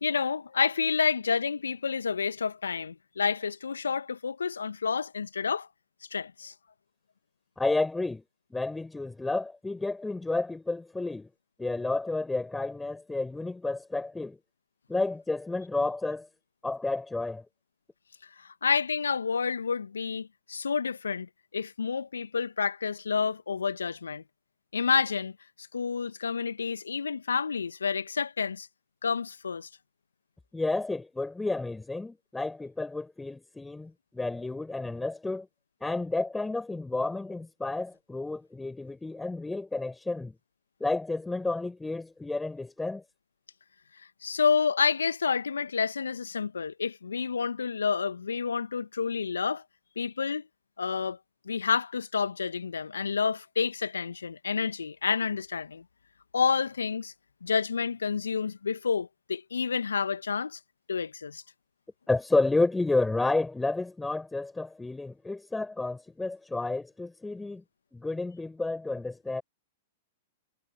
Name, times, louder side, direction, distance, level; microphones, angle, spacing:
voice 1, 0.0-5.7 6.1-6.5 18.4-24.2 24.7-25.3 25.7-28.7 29.0-29.7 44.2-49.6 50.0-50.4 50.8-51.2 51.4-55.8 56.3-57.1 57.4-60.6 60.9-61.4, left 5 dB, 80° left, 1.5 m, -29 dB
voice 2, 7.6-8.2 8.5-11.3 11.6-14.4 14.9-16.3 16.6-17.4 30.5-35.5 35.8-40.3 40.8-43.0 62.1-67.6 67.9-69.4, left 2 dB, 10° left, 4.6 m, -31 dB
figure-of-eight pair, 100°, 0 cm